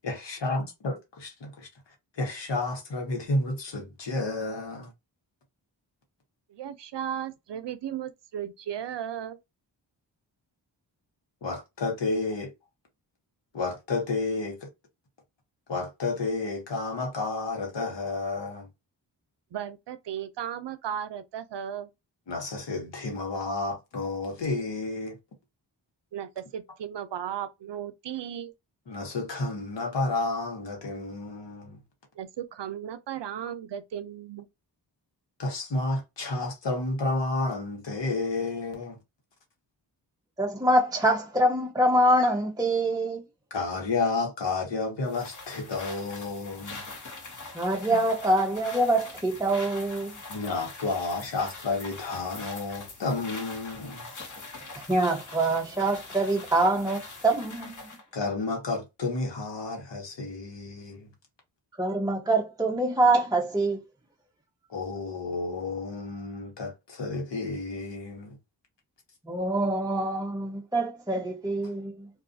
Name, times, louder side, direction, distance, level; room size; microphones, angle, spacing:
voice 1, 0.0-1.7 2.2-4.9 11.4-12.5 13.5-14.7 15.7-18.7 22.3-25.2 28.9-31.8 35.4-39.0 43.5-46.8 47.9-48.0 50.3-54.1 58.1-61.1 64.7-68.4, left 3 dB, 70° left, 1.3 m, -31 dB
voice 2, 6.5-9.4 19.5-21.9 26.1-28.5 32.2-34.5, right 9 dB, 70° right, 0.6 m, -35 dB
voice 3, 40.4-43.2 47.5-50.2 54.7-58.0 61.8-63.8 69.2-72.1, right 1 dB, 10° right, 0.6 m, -25 dB
sound 1, 45.1-58.1, left 3 dB, 40° left, 1.2 m, -43 dB
2.6 x 2.4 x 2.6 m
cardioid pair, 45°, 44 cm